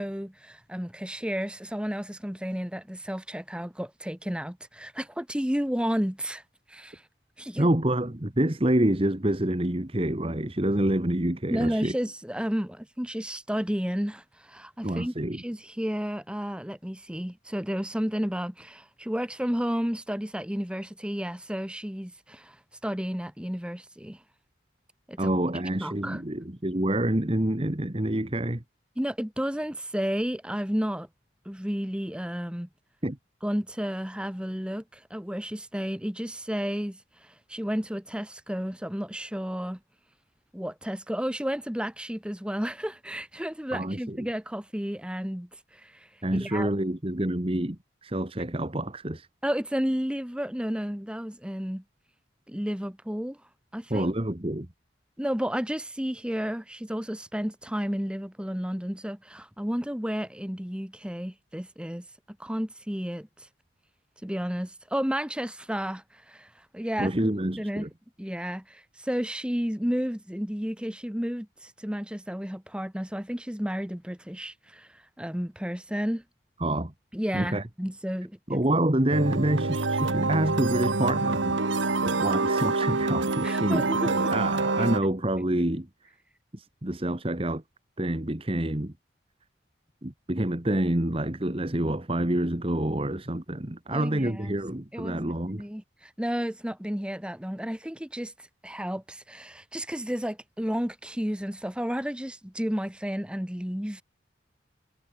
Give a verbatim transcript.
um cashiers, someone else is complaining that the self-checkout got taken out. Like, what do you want? You... No, but this lady is just visiting the U K, right? She doesn't live in the U K. No, no, she? she's um I think she's studying. I oh, think I she's here. Uh let me see. So there was something about she works from home, studies at university. Yeah, so she's studying at university. It's oh, and she's, she's where in, in, in the U K? You know, it doesn't say. I've not really um gone to have a look at where she's staying. It just says she went to a Tesco, so I'm not sure what Tesco. Oh, she went to Black Sheep as well. She went to Black oh, Sheep to get a coffee, and and yeah. Surely she's gonna meet self-checkout boxes. Oh, it's in Liver. No, no, that was in Liverpool, I think. Oh, Liverpool. No, but I just see here she's also spent time in Liverpool and London. So I wonder where in the U K this is. I can't see it, to be honest. Oh, Manchester. Yeah. Oh, she's in Manchester. Yeah. So she's moved in the U K. She moved to Manchester with her partner. So I think she's married a British um person. Oh. Yeah. Okay. And so. Oh, well, then then she, she should ask her British partner why the self-checkout machine. I know probably the self-checkout thing became became a thing like, let's say, what, five years ago or something. I don't oh, think yes. it's been here for it that long. Really... No, it's not been here that long. And I think it just helps just because there's like long queues and stuff. I'd rather just do my thing and leave.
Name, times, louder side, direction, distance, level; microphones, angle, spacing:
voice 1, 0.0-6.4 6.7-7.0 7.4-7.7 11.5-22.6 22.8-24.2 25.1-25.3 25.8-26.2 29.0-31.1 31.4-32.7 33.4-39.8 40.5-46.1 46.4-46.7 49.4-51.8 52.5-53.4 53.7-54.1 55.2-62.0 62.4-63.5 64.2-67.9 68.2-76.2 77.1-78.6 83.4-84.3 84.7-84.8 93.9-94.6 94.9-104.0, equal, 5° right, 1.1 m, -32 dB
voice 2, 7.6-11.9 14.8-15.4 25.2-28.6 33.0-33.2 43.7-44.3 46.2-49.3 53.9-54.7 67.0-67.9 76.6-76.9 77.3-77.6 78.5-85.9 86.5-87.6 88.0-88.9 90.0-95.6, right 1 dB, 30° right, 1.5 m, -27 dB
sound 1, 79.1-85.0, right 3 dB, 80° right, 1.5 m, -26 dB
head